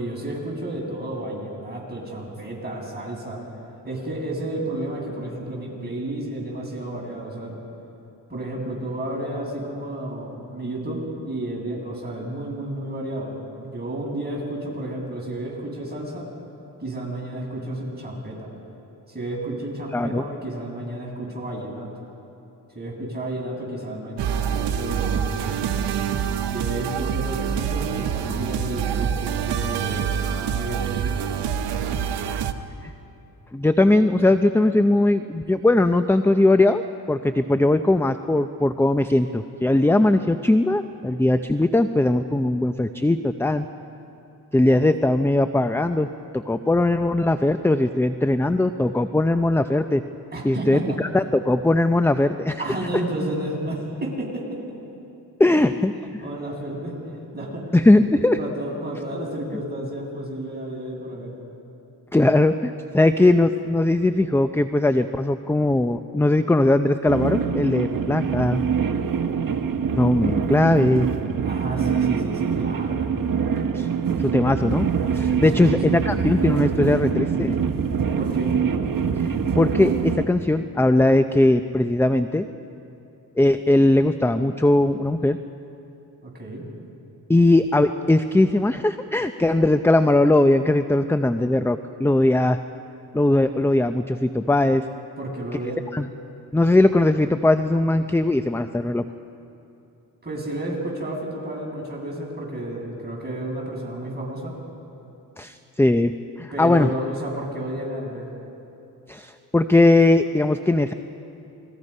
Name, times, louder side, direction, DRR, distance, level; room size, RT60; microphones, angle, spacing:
voice 1, 0.0-3.4 3.8-7.5 8.3-11.0 11.2-16.2 16.8-18.5 19.1-21.9 22.7-25.7 26.5-31.3 50.3-51.0 52.6-54.4 56.0-56.9 57.3-57.6 58.0-61.3 71.4-73.0 75.6-76.2 78.1-78.5 86.2-86.6 95.2-95.8 100.2-104.5 106.5-108.3, right 1 dB, 25° right, -2 dB, 7.1 m, -31 dB
voice 2, 19.9-20.2 32.8-32.9 33.5-43.7 44.5-50.0 50.4-52.6 55.4-55.9 57.7-58.4 62.1-68.6 70.0-71.1 73.7-73.9 74.2-74.9 75.1-77.6 79.2-82.5 83.4-85.4 87.3-92.6 93.1-94.9 95.9-96.1 96.5-99.1 105.4-106.1 106.4-106.9 109.1-110.9, left 2 dB, 5° left, 9 dB, 0.6 m, -19 dB
sound 1, 24.2-32.5, right 8 dB, 85° right, 1.1 m, -26 dB
sound 2, 67.1-80.3, right 6 dB, 50° right, 1.4 m, -24 dB
28.0 x 21.0 x 5.5 m, 2.9 s
cardioid pair, 75°, 41 cm